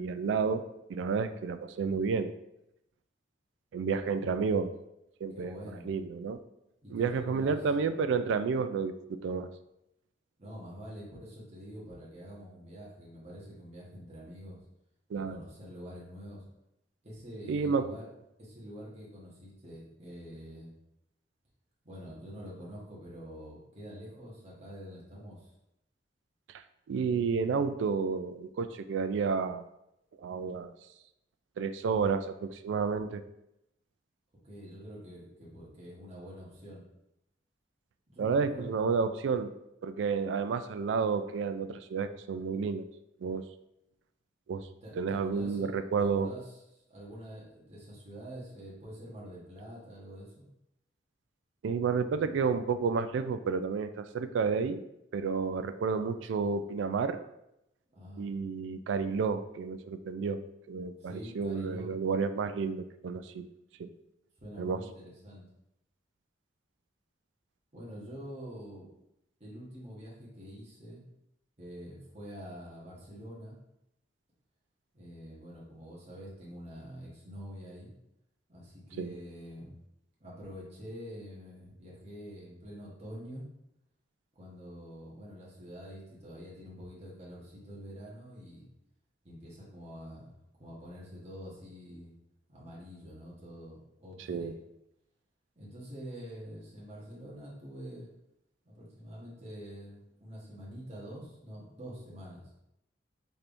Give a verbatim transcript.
y al lado, y la verdad es que la pasé muy bien. Un viaje entre amigos siempre es más lindo, ¿no? Un viaje familiar también, pero entre amigos lo disfruto más. No, más vale, por eso te digo, para que hagamos un viaje, me parece que un viaje entre amigos, claro. Conocer lugares nuevos. Ese, sí, lugar, ese lugar que conociste, eh, bueno, yo no lo conozco, pero ¿queda lejos acá de donde estamos? Y en auto, el coche quedaría a unas tres horas aproximadamente. Ok, yo creo que, que, que es una buena opción. La verdad es que es una buena opción, porque además al lado quedan otras ciudades que son muy lindas. ¿Vos, vos tenés algún recuerdo? ¿Alguna de esas ciudades? Eh, ¿Puede ser Mar del Plata, algo de eso? Y Mar del Plata queda un poco más lejos, pero también está cerca de ahí. Pero recuerdo mucho Pinamar ah. y Cariló, que me sorprendió, que me pareció sí, uno de los lugares más lindos que conocí. Sí, suena hermoso. Muy interesante. Bueno, yo el último viaje que hice eh, fue a Barcelona. Eh, bueno, como vos sabés, tengo una exnovia ahí, así que sí. Aproveché, viajé en pleno otoño, cuando, bueno, la ciudad, ¿viste? Todavía tiene un poquito de calorcito el verano y, y empieza como a, como a ponerse todo así amarillo, ¿no? Todo ocre. Sí. Entonces, en Barcelona tuve aproximadamente una semanita, dos, no, dos semanas.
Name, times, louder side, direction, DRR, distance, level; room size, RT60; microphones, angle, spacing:
voice 1, 0.0-2.3 3.7-4.7 5.2-5.5 5.9-6.4 6.9-9.5 15.1-15.4 17.5-17.9 26.5-29.6 30.2-30.7 31.6-33.2 38.2-39.5 39.8-42.9 43.2-43.5 44.5-44.7 45.0-46.3 51.6-54.8 55.1-57.2 58.2-60.4 60.7-63.5 63.8-63.9 64.6-64.8 79.0-79.2 94.3-94.5, right 5 dB, 80° right, 10 dB, 0.3 m, -31 dB
voice 2, 5.3-5.9 6.8-7.6 10.4-14.6 15.1-16.4 17.0-18.0 18.4-20.7 21.8-25.5 34.4-36.8 38.1-38.8 44.8-50.5 57.9-58.3 61.0-61.9 64.4-65.5 67.7-68.9 69.4-71.0 71.6-73.5 74.9-77.9 78.5-79.7 80.2-83.4 84.3-88.7 89.2-90.3 90.6-92.1 92.5-94.5 95.6-98.1 98.6-102.4, equal, 35° right, -6 dB, 1.2 m, -46 dB
4.3 x 3.4 x 2.6 m, 0.84 s
head